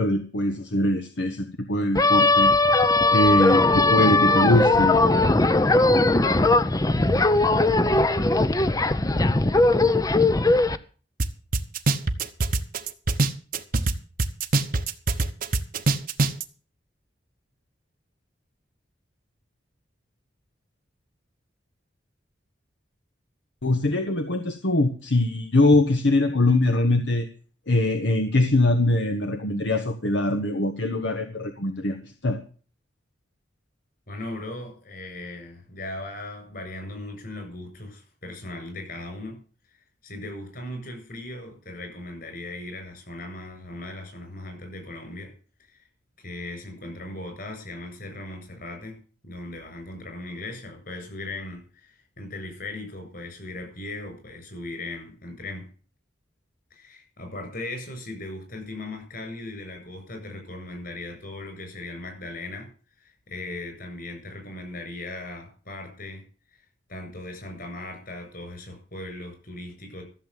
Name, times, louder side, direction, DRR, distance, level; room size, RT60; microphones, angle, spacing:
voice 1, 0.0-2.5 3.1-5.0 23.6-27.3 27.7-32.4, left 1 dB, 75° left, 6 dB, 1.3 m, -22 dB
sound 1, 1.9-10.8, left 2 dB, 20° left, 0.7 m, -19 dB
sound 2, 11.2-11.3 11.5-13.9 14.2-16.4, right 3 dB, 50° right, 1.0 m, -22 dB
voice 2, 34.1-39.4 40.0-45.3 45.7-45.8 46.2-49.0 49.2-55.7 56.7-62.7 63.0-66.2 66.9-70.0, left 2 dB, 55° left, 4 dB, 7.7 m, -38 dB
14.5 x 7.5 x 7.7 m, 0.39 s
head